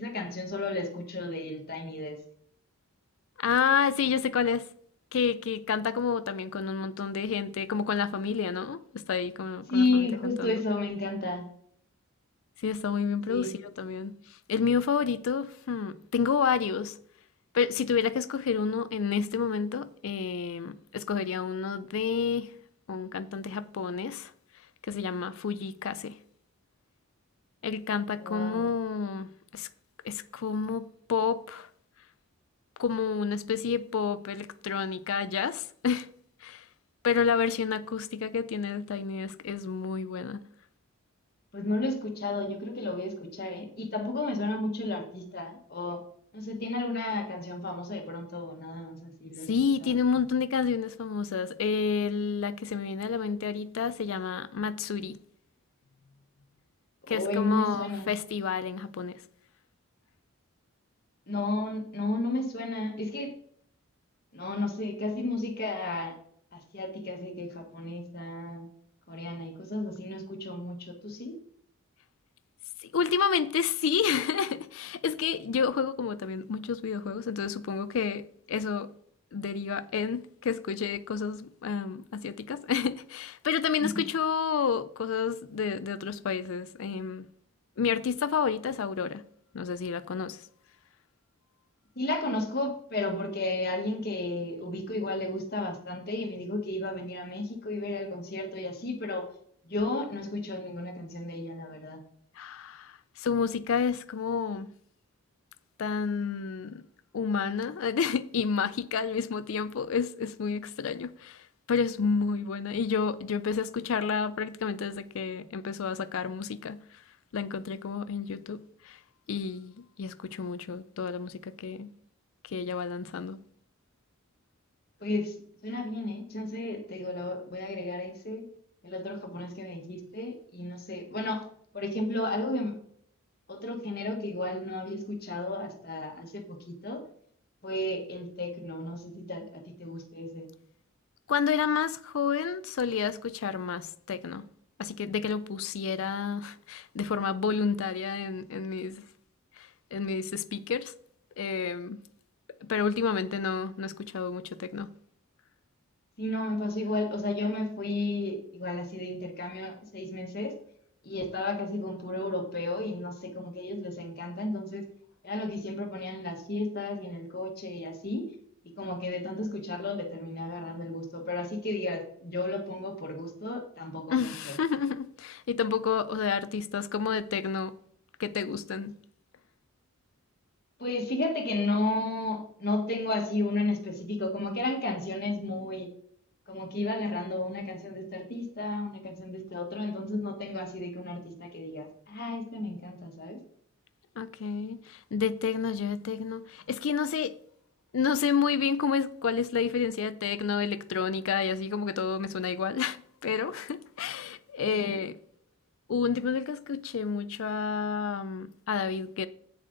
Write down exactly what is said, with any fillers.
Esa canción solo la escucho del Tiny Desk. Ah, sí, yo sé cuál es. Que, que canta como también con un montón de gente, como con la familia, ¿no? Está ahí con, con la Sí, familia justo cantando. eso me encanta. Sí, está muy bien Sí. producido también. El mío favorito, hmm, tengo varios, pero si tuviera que escoger uno en este momento, eh, escogería uno de un cantante japonés que se llama Fuji Kase. Él canta Wow. como... Es, es como pop, como una especie de pop electrónica jazz, pero la versión acústica que tiene el Tiny Desk es muy buena. Pues no lo he escuchado, yo creo que lo voy a escuchar, ¿eh? Y tampoco me suena mucho el artista, o no sé, ¿tiene alguna canción famosa de pronto o nada más así lo he Sí, tiene un escuchado? montón de canciones famosas. Eh, la que se me viene a la mente ahorita se llama Matsuri, que es Hoy no me como suena. festival en japonés. No, no, no me suena. Es que, no, no sé, casi música asiática, así que japonesa, coreana y cosas así no escucho mucho. ¿Tú sí? Sí, últimamente sí. Es que yo juego como también muchos videojuegos, entonces supongo que eso deriva en que escuche cosas em, asiáticas. Pero también escucho cosas de, de otros países. Em, mi artista favorita es Aurora. No sé si la conoces. Sí la conozco, pero porque alguien que ubico igual le gusta bastante y me dijo que iba a venir a México y ver el concierto y así, pero yo no escucho ninguna canción de ella, la verdad. Su música es como tan humana y mágica al mismo tiempo. Es, es muy extraño, pero es muy buena. Y yo, yo empecé a escucharla prácticamente desde que empezó a sacar música. La encontré como en YouTube y, y escucho mucho toda la música que, que ella va lanzando. Pues suena bien, ¿eh? Chance, te digo, lo voy a agregar ese, el otro japonés que me dijiste, y no sé. Bueno, por ejemplo, algo que, otro género que igual no había escuchado hasta hace poquito fue el techno. No sé si te- a ti te guste ese. Cuando era más joven solía escuchar más techno, así que de que lo pusiera de forma voluntaria en, en mis, en mis speakers. eh, pero últimamente no, no he escuchado mucho techno. Sí, no, me pasó igual. O sea, yo me fui igual así de intercambio seis meses y estaba casi con puro europeo y no sé, como que a ellos les encanta. Entonces, era lo que siempre ponían en las fiestas y en el coche y así. Y como que de tanto escucharlo le terminé agarrando el gusto. Pero así que digas, yo lo pongo por gusto, tampoco mucho. Y tampoco, o sea, artistas como de techno que te gusten. Pues fíjate que no, no tengo así uno en específico, como que eran canciones muy, como que iba agarrando una canción de este artista, una canción de este otro, entonces no tengo así de que un artista que digas, ah, este me encanta, ¿sabes? Ok. De techno, yo de techno. Es que no sé, no sé muy bien cómo es, cuál es la diferencia de techno, electrónica y así como que todo me suena igual. Pero eh, hubo un tiempo en el que escuché mucho a, a David Guetta.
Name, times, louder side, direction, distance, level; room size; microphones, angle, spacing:
voice 1, 0.0-2.2 9.7-11.4 13.3-13.5 28.2-28.6 41.5-46.0 46.3-49.5 49.8-49.9 57.0-58.1 61.3-63.3 64.3-66.2 66.5-68.7 69.1-71.4 83.8-84.0 91.9-99.3 99.6-102.0 125.0-125.4 125.6-128.5 128.8-131.4 131.7-132.8 133.5-137.0 137.6-140.5 156.2-160.6 161.0-164.9 165.2-168.3 168.8-174.5 180.8-185.9 186.5-193.4 204.6-204.9, left 2 dB, 45° left, 1.4 m, -33 dB
voice 2, 3.4-4.7 5.1-10.6 12.6-13.5 13.8-14.1 14.5-17.0 17.5-22.5 22.9-24.3 24.8-26.2 27.6-29.3 29.5-29.7 30.0-31.7 32.8-36.1 36.4-36.6 37.0-40.4 49.5-55.2 57.1-59.2 72.8-78.9 79.3-87.3 87.8-89.2 89.5-90.4 102.4-104.7 105.8-106.8 107.1-116.8 117.3-119.0 119.3-121.9 122.4-123.4 141.3-144.5 144.8-149.0 149.6-150.9 151.4-152.0 152.6-154.9 174.1-177.7 178.2-178.9 194.2-197.3 197.9-205.2 205.9-209.3, left 6 dB, 70° left, 0.4 m, -30 dB
8.3 x 7.4 x 3.9 m
head